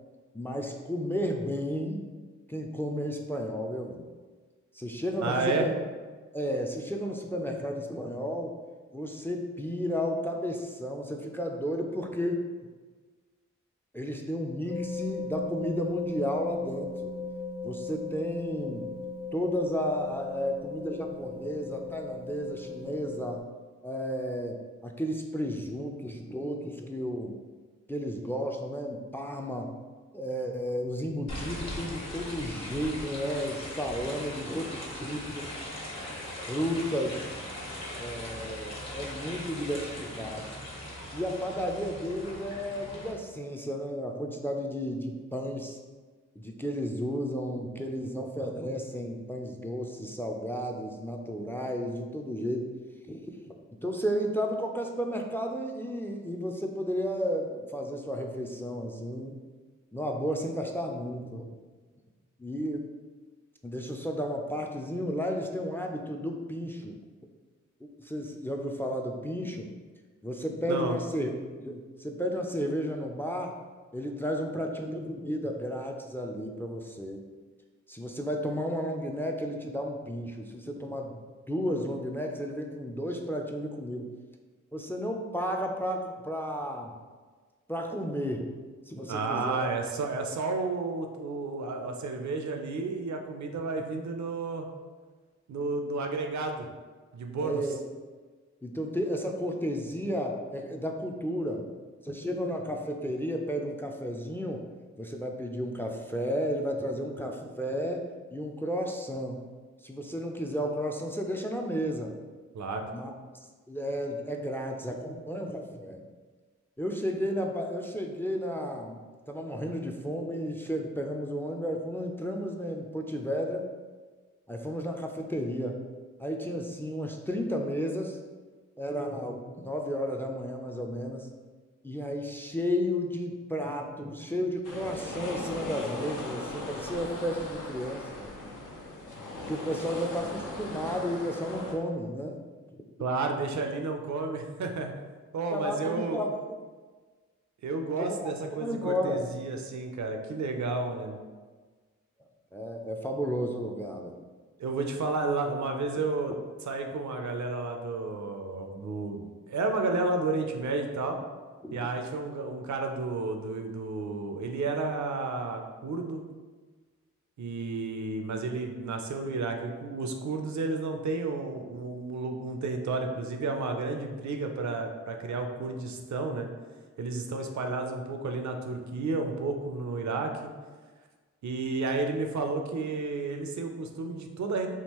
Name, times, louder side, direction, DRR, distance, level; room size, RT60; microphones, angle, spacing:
voice 1, 0.3-2.0 2.5-4.1 4.7-5.8 6.3-8.5 8.9-12.5 13.9-17.1 17.6-18.9 19.3-23.5 23.8-27.3 27.9-29.7 30.1-35.5 36.5-37.2 38.0-40.4 41.1-45.8 46.4-52.7 53.1-53.6 53.8-59.4 59.9-61.5 62.4-62.9 63.6-67.0 67.8-69.7 70.2-71.3 71.6-73.6 73.9-77.2 77.9-81.2 81.5-84.1 84.7-87.0 87.7-88.5 88.9-89.7 97.4-97.8 98.6-101.6 102.0-104.6 105.0-108.0 108.3-109.5 109.8-112.1 112.9-113.1 113.7-116.0 116.8-119.0 119.3-123.7 124.5-125.8 126.2-128.2 128.8-131.3 131.8-138.3 139.5-142.4 142.7-142.8 145.5-146.3 148.0-149.2 152.5-154.2 161.6-161.8, equal, 5° left, 2 dB, 0.4 m, -33 dB
voice 2, 5.2-5.7 70.7-71.0 89.1-94.7 95.5-96.7 97.1-97.6 112.5-112.9 143.0-144.9 145.3-146.2 147.6-151.2 154.6-156.3 156.7-161.2 161.7-166.2 167.4-176.5 177.0-180.5 181.4-184.7, right 3 dB, 65° right, 4 dB, 0.5 m, -31 dB
sound 1, 14.7-23.4, left 3 dB, 30° left, 0.7 m, -38 dB
sound 2, 31.3-43.1, left 1 dB, 55° left, 1.1 m, -39 dB
sound 3, 134.6-141.7, left 2 dB, 80° left, 0.6 m, -38 dB
3.6 x 2.4 x 2.9 m, 1.4 s
cardioid pair, 40°, 31 cm